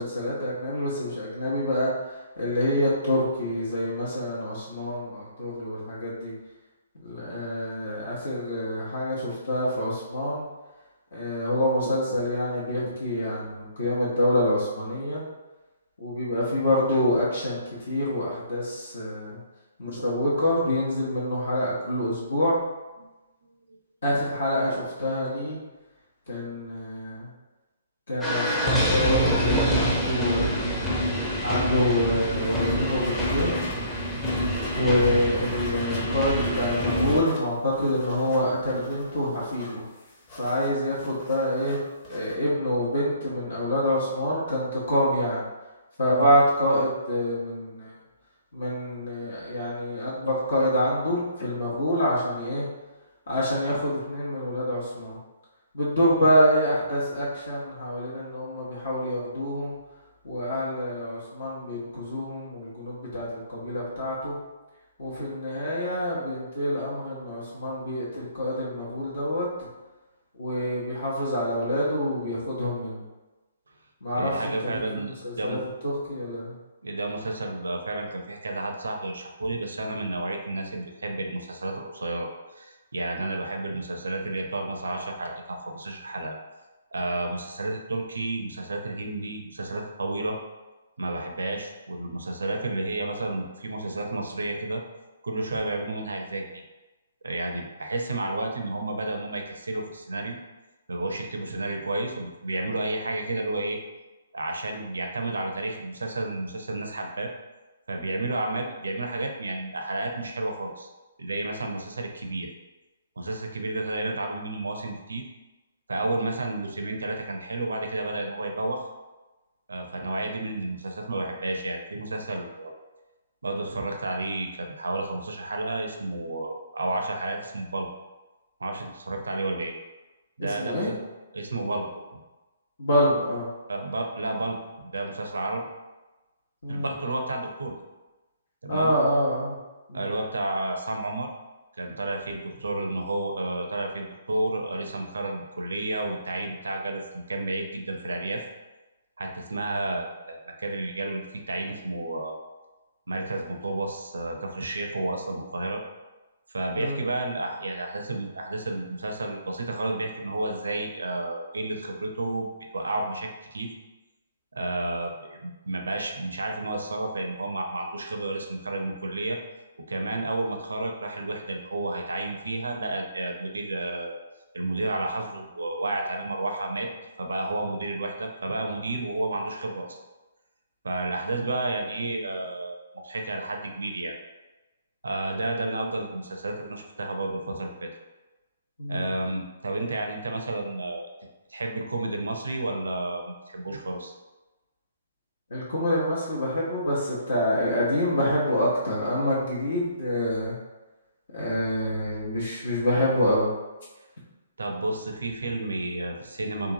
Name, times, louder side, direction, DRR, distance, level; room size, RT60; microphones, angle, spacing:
voice 1, 0.0-1.9 2.4-6.3 7.0-10.4 11.1-15.2 16.0-17.6 17.9-19.4 19.8-22.6 24.0-25.6 26.3-27.3 28.1-30.9 31.4-33.6 34.8-39.8 40.4-41.8 42.1-45.4 46.0-47.9 48.5-52.7 53.3-55.2 55.7-59.7 60.2-64.3 65.0-69.5 70.4-73.0 74.0-74.8 75.2-76.5 130.4-130.9 132.8-133.5 136.6-136.9 138.7-139.6 139.9-140.1 156.8-157.0 188.8-189.1 195.5-200.5 201.3-203.5, equal, 70° left, -6 dB, 0.8 m, -26 dB
sound 1, 28.2-37.2, equal, 10° left, 0.5 m, -26 dB
sound 2, 32.4-33.8 34.1-37.4 37.7-42.4, left 1 dB, 40° left, 0.9 m, -42 dB
voice 2, 74.1-75.6 76.8-82.3 82.6-86.4 86.9-90.4 91.0-94.8 95.2-96.4 97.2-100.4 100.9-103.8 104.3-107.3 107.9-110.9 111.2-112.5 113.2-115.3 115.9-118.8 119.7-122.7 123.4-127.9 128.6-129.7 130.4-131.0 131.3-131.9 133.7-135.7 136.7-137.8 138.6-138.9 139.9-141.3 141.8-148.4 149.2-152.4 153.1-155.8 156.5-163.7 164.5-169.4 169.9-174.2 174.5-176.9 177.2-180.0 180.8-182.8 183.0-184.1 185.0-187.9 188.9-191.1 191.5-194.1 204.6-206.7, right 2 dB, 80° right, 3 dB, 0.5 m, -31 dB
2.9 x 2.3 x 2.7 m, 1.1 s
figure-of-eight pair, 135°, 0 cm